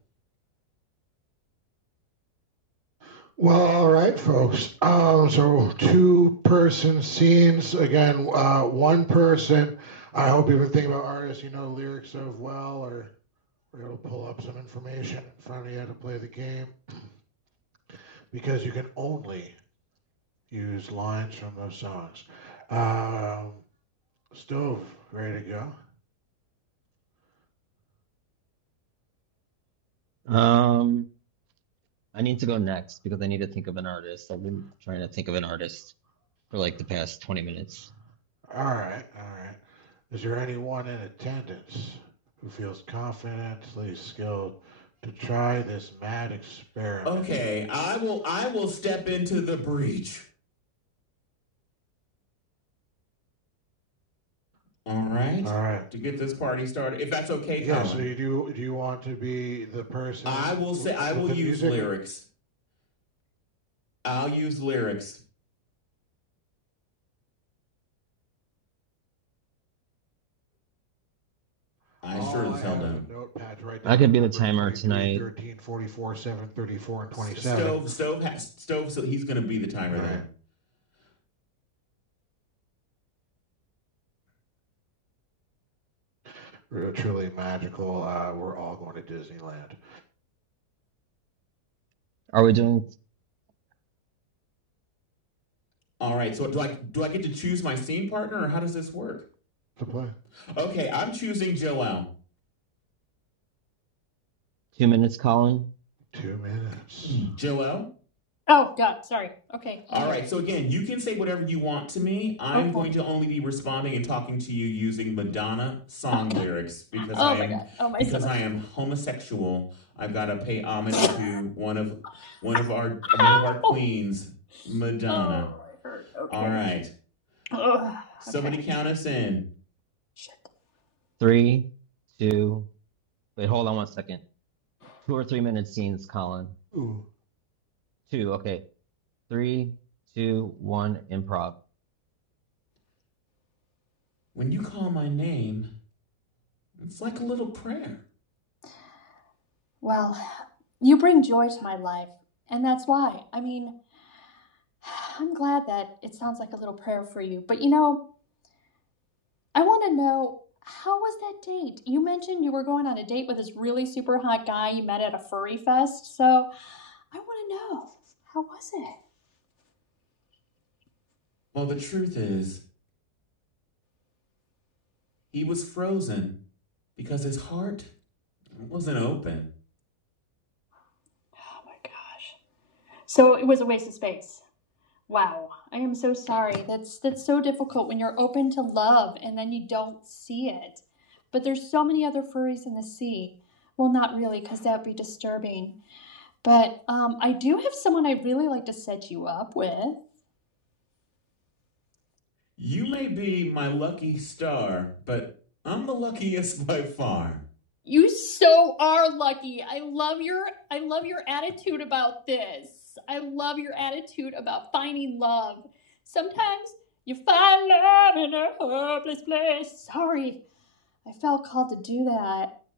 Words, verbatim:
Well, all right, folks. Um, so two-person scenes. Again, uh, one person. I hope you've been thinking about artists you know lyrics of well, or we're able to pull up some information in front of you to play the game. Because you can only use lines from those songs. Um, Stove, ready to go? Um, I need to go next because I need to think of an artist. I've been trying to think of an artist for like the past twenty minutes. All right, all right. Is there anyone in attendance who feels confidently skilled to try this mad experiment? Okay, I will I will step into the breach. All right. All right. To get this party started, if that's okay. Yeah. Colin. So you do? Do you want to be the person? I will say. I will use music? lyrics. I'll use lyrics. I oh, sure as hell don't. Right I could be the timer tonight. thirteen, forty-four, seven, thirty-four, and twenty-seven. Stove, Stove, has, Stove. So he's going to be the timer right. then. Truly magical. Uh, we're all going to Disneyland. Are we doing? All right. So do I do I get to choose my scene partner, or how does this work? To play. Okay, I'm choosing Joelle. Two minutes, Colin. Two minutes. Joelle. Oh God, sorry. Okay. All right. So again, you can say whatever you want to me. I'm okay. going to only be responding and talking to you using Madonna song lyrics because oh I am God. Oh my because God. I am homosexual. I've got to pay homage to one of one of our one of our queens, Madonna. Oh, I heard. Okay. All right. Ugh, Somebody okay. count us in. Shit. Three, two. Wait, hold on one second. Two or three minute scenes, Colin. Ooh. Two, okay. Three, two, one, improv. When you call my name, it's like a little prayer. Well, you bring joy to my life, and that's why. I mean, I'm glad that it sounds like a little prayer for you. But you know, I want to know, how was that date? You mentioned you were going on a date with this really super hot guy you met at a furry fest. So I want to know. How was it? Well, the truth is, he was frozen because his heart wasn't open. Oh my gosh. So it was a waste of space. Wow. I am so sorry. That's that's so difficult when you're open to love and then you don't see it. But there's so many other furries in the sea. Well, not really, because that would be disturbing. But um, I do have someone I'd really like to set you up with. You may be my lucky star, but I'm the luckiest by far. You so are lucky. I love your I love your attitude about this. I love your attitude about finding love. Sometimes you find love in a hopeless place. Sorry, I felt called to do that.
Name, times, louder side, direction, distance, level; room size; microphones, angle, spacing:
voice 1, 3.0-13.1 13.7-17.1 17.9-19.5 20.5-23.5 24.3-25.8 38.5-42.1 42.4-47.2 55.4-55.8 57.6-60.4 60.7-61.9 72.1-74.0 74.3-77.7 79.9-80.2 86.2-90.0 99.8-100.1 106.1-107.3 136.7-137.0, right 4 dB, 35° right, 1.1 m, -26 dB
voice 2, 30.3-31.1 32.1-35.9 36.5-37.9 73.8-75.2 92.3-92.8 104.8-105.7 131.2-131.6 132.2-132.6 133.4-134.2 135.1-136.5 138.1-138.6 139.3-139.7 140.2-141.5, right 11 dB, 65° right, 1.1 m, -24 dB
voice 3, 47.0-50.2 54.9-55.5 55.9-58.0 60.2-62.2 64.0-65.2 72.0-73.0 77.1-80.2 96.0-99.2 100.3-102.0 107.0-107.8 109.9-117.6 118.0-124.3 124.6-125.5 126.0-126.9 128.2-129.4 144.3-145.7 146.8-147.9 171.5-172.6 175.3-176.3 177.0-177.9 178.5-179.5 202.6-205.2 205.6-207.4, left 1 dB, 65° left, 5.0 m, -28 dB
voice 4, 108.5-109.3 109.6-110.2 112.5-112.8 116.1-116.4 117.0-118.3 120.9-121.4 122.5-122.6 123.1-123.7 124.6-124.7 125.1-125.5 125.8-126.6 127.5-128.2 130.2-130.3 148.6-148.8 149.8-150.4 150.8-152.1 152.5-153.7 154.8-155.8 156.2-158.0 159.5-160.3 160.7-165.9 166.2-167.9 168.3-169.0 181.4-182.3 182.9-184.2 185.1-185.5 185.7-189.9 190.3-190.7 191.3-193.3 193.8-199.9 202.9-203.0 207.9-212.7 213.1-215.6 216.2-216.7 217.1-220.3 221.2-222.5, left 3 dB, 45° left, 1.7 m, -24 dB
17.0 x 10.0 x 3.3 m
omnidirectional pair, 1.8 m